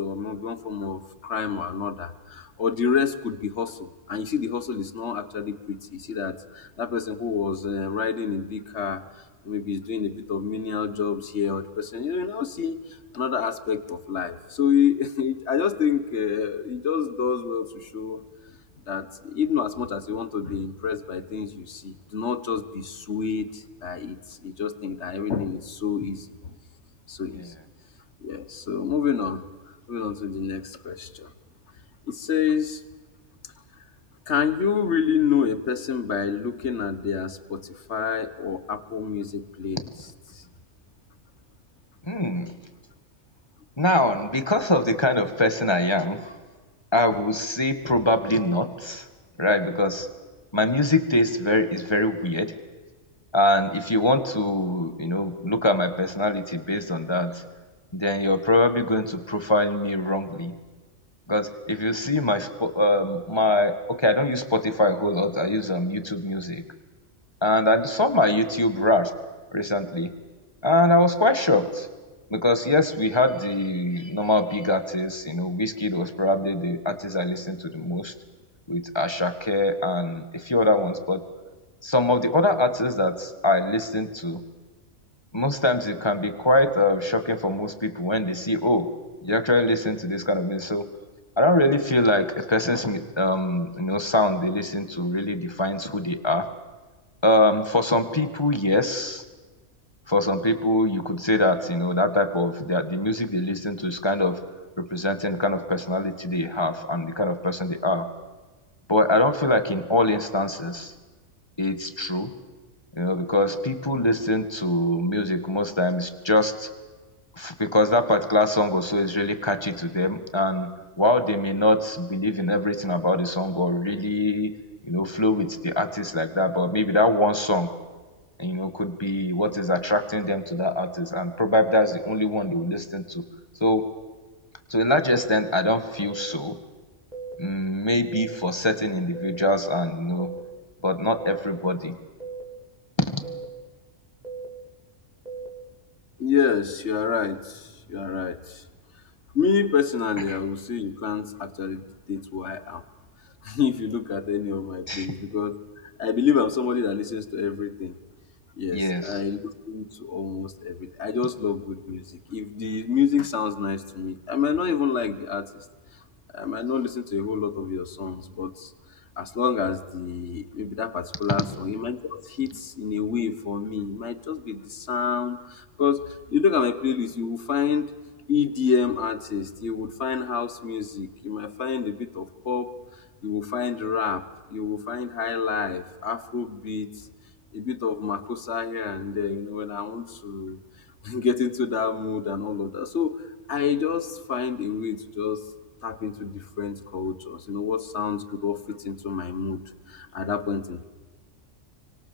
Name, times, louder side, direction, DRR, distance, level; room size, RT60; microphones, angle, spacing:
voice 1, 0.0-9.0 9.4-12.8 13.1-18.2 18.9-26.5 27.1-27.5 28.2-29.4 29.9-31.3 32.1-32.8 34.3-39.9 40.3-40.4 146.2-148.6 149.3-152.8 153.4-155.6 155.8-158.0 158.6-165.6 166.3-168.7 169.2-177.9 178.3-182.7 183.2-184.2 184.5-187.1 187.5-190.6 191.0-193.2 193.5-195.4 195.8-199.6 199.9-200.9, left 7 dB, 60° left, 13 dB, 1.6 m, -27 dB
voice 2, 42.0-42.5 43.8-46.3 46.9-49.1 49.4-50.1 50.5-52.5 53.3-57.4 57.9-60.5 61.3-66.6 67.4-69.1 69.5-70.1 70.6-71.9 72.3-78.1 78.7-81.2 81.8-84.4 85.3-88.9 89.2-90.9 91.4-96.5 97.2-99.2 100.1-104.4 104.8-108.1 108.9-110.9 111.6-112.3 112.9-116.7 117.4-124.5 124.8-127.7 128.4-133.3 133.6-133.9 134.7-136.6 137.4-140.4 140.8-142.0 143.1-143.2 150.3-150.4 154.9-155.1 158.7-159.2 171.4-171.5 172.5-172.6, left 1 dB, 20° left, 9 dB, 1.8 m, -23 dB
sound 1, 135.1-135.3 136.1-136.3 137.1-137.3 138.1-138.3 139.1-139.3 140.2-140.4 141.2-141.4 142.2-142.4 143.2-143.4 144.2-144.5 145.3-145.5, right 5 dB, 30° right, 3.9 m, -36 dB
29.5 x 24.5 x 7.3 m, 1.3 s
omnidirectional pair, 1.3 m